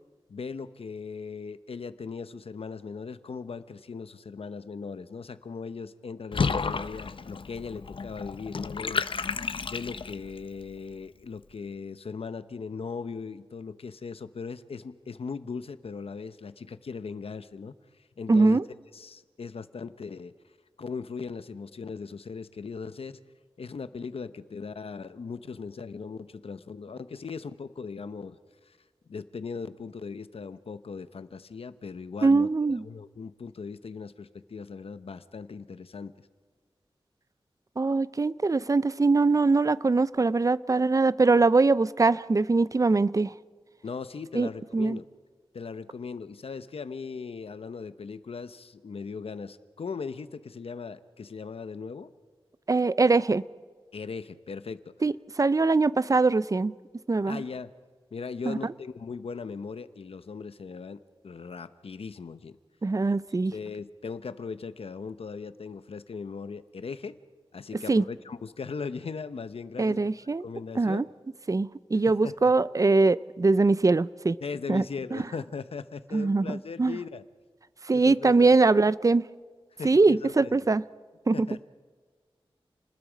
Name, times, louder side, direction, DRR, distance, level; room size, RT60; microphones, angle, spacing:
voice 1, 0.3-9.1 9.7-17.7 18.2-18.6 18.9-20.3 20.8-23.2 23.6-28.4 28.7-28.8 29.1-32.5 32.8-36.1 43.8-45.1 45.5-52.1 53.9-54.9 57.3-57.7 58.1-62.6 63.5-67.2 67.5-70.0 70.4-71.0 71.9-72.5 74.4-77.2 77.9-78.6 79.8-80.6 81.3-81.6, left 5 dB, 85° left, 13 dB, 0.9 m, -38 dB
Water / Bathtub (filling or washing), 6.3-10.4, left 5 dB, 65° left, 0.6 m, -31 dB
voice 2, 18.3-18.6 32.2-32.8 37.8-43.3 44.3-45.0 52.7-53.4 55.0-56.7 57.1-57.4 58.5-58.6 62.8-63.5 67.9-68.0 69.8-70.4 70.8-71.0 71.5-74.4 74.7-74.8 75.1-75.2 76.1-77.0 77.9-79.2 79.8-80.8 81.3-81.5, right 3 dB, 35° right, 18 dB, 0.5 m, -22 dB
30.0 x 20.5 x 5.1 m, 1.5 s
wide cardioid pair, 80°, 10 cm